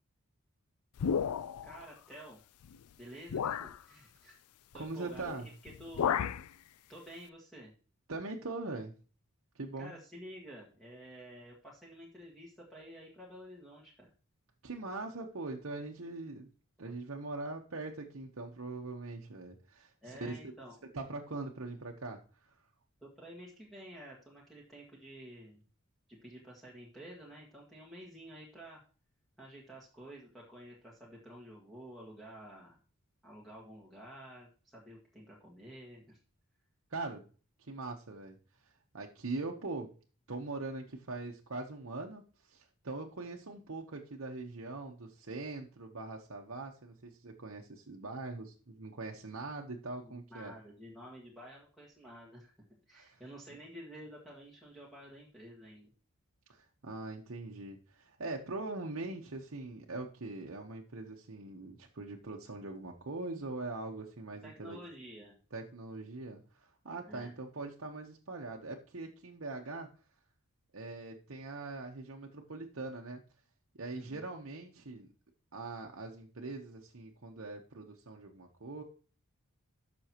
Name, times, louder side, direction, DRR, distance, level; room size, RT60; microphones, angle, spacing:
sound 1, 1.0-1.8 2.6-2.8 3.3-3.8 5.2-5.4 5.7-6.5, left 7 dB, 90° left, 0.4 m, -32 dB
voice 1, 1.6-2.4 3.0-4.4 4.7-5.3 5.6-6.3 6.9-7.7 9.8-14.1 16.8-16.9 20.0-20.8 23.0-25.6 26.1-28.8 29.4-32.8 33.2-36.2 50.0-52.5 52.9-55.9 64.4-65.4 67.1-67.3 73.9-74.3, equal, ahead, -4 dB, 1.8 m, -50 dB
voice 2, 4.7-5.5 8.1-8.9 9.5-9.9 14.6-16.5 16.8-20.5 20.9-22.6 36.9-37.3 37.6-39.9 40.3-50.5 52.9-53.2 56.5-64.8 65.5-69.9 70.7-73.2 73.7-75.1 75.5-78.8, right 3 dB, 65° right, 1 dB, 1.0 m, -42 dB
13.0 x 6.2 x 3.0 m, 0.38 s
head